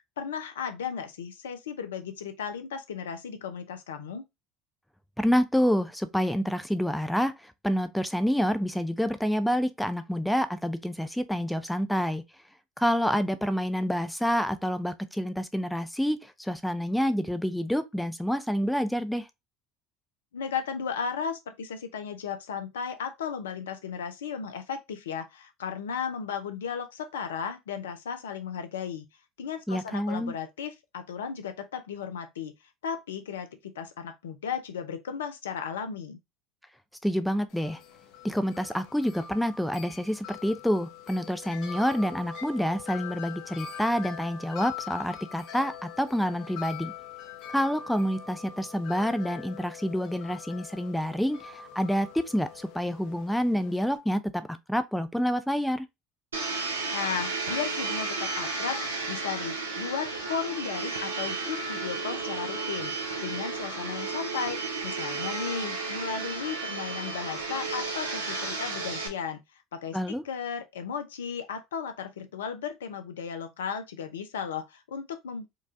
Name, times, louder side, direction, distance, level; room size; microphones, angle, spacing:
voice 1, 0.2-4.3 20.3-29.0 29.4-32.5 32.8-36.2 56.9-58.8 59.1-62.9 63.2-69.4 69.7-75.5, left 7 dB, 80° left, 0.5 m, -35 dB
voice 2, 5.2-12.2 12.8-19.3 29.7-30.3 37.0-37.8 38.2-46.9 47.5-55.9 69.9-70.2, equal, ahead, 0.5 m, -28 dB
Wind chime, 37.5-54.0, left 8 dB, 55° left, 1.0 m, -43 dB
Domestic sounds home sounds, 56.3-69.1, right 3 dB, 85° right, 0.8 m, -33 dB
4.6 x 2.4 x 2.5 m
hypercardioid pair, 70°, 0 cm